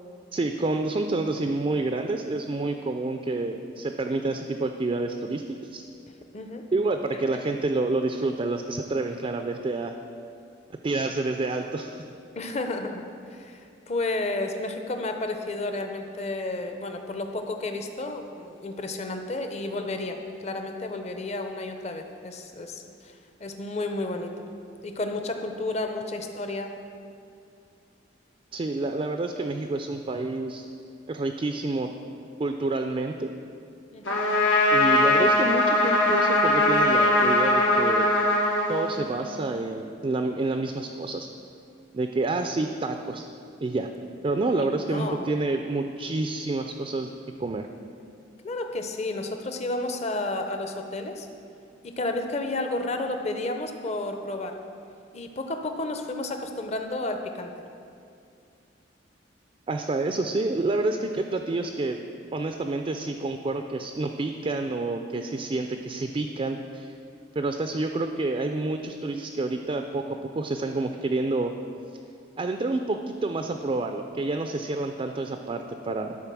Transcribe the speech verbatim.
Sí, cuando son terrenos así muy grandes, es muy común que se permitan ese tipo de actividades turísticas. Ujú. Igual, para que la gente lo, lo disfrute, los que se atreven claramente a, a tirarse desde alto. Pues México me ha parecido realmente, bueno, por lo poco que he visto, impresionante y volvería, claramente volvería una y otra vez. Es, es, es muy, muy bonito. Y con mucha cultura, mucha historia. Sí, la, la verdad es que México es un país riquísimo culturalmente. Y la verdad es que mucha gente piensa porque tiene la idea de que todo se basa en, la- en las mismas cosas. De que, ah, sí, tacos y ya. Pero no, la verdad es que México No, tiene muchísimas cosas que comer. claro que sí. Nosotros íbamos a, a los hoteles y cada vez que había algo raro lo pedíamos por probar. Y poco a poco nos fuimos acostumbrando al picante. Hasta eso, sí. La verdad es que hay platillos que honestamente sí concuerdo que s- no pican o que sí siente que sí pican. Pero hasta eso yo creo que hay muchos turistas que ahorita poco a poco se están como queriendo adentrar un poquito más a probarlo, que ya no se cierran tanto esa parte para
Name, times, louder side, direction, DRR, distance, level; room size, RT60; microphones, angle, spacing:
voice 1, 0.3-5.9 6.7-10.0 10.7-12.1 28.5-30.6 31.1-31.9 32.4-33.3 34.7-38.1 38.7-41.3 41.9-43.3 43.6-43.9 44.2-47.1 47.4-47.7 59.7-62.0 62.3-66.9 67.4-71.5 72.4-76.2, right 2 dB, 30° right, 5 dB, 0.3 m, -28 dB
voice 2, 6.3-6.7 12.3-13.0 13.3-23.1 23.4-24.3 24.8-26.7 33.9-34.2 44.6-45.3 48.4-51.3 51.8-54.6 55.1-57.5, left 2 dB, 35° left, 5 dB, 0.6 m, -31 dB
Trumpet, 34.1-39.3, left 1 dB, 85° left, 1.4 m, -21 dB
12.5 x 4.2 x 6.1 m, 2.4 s
head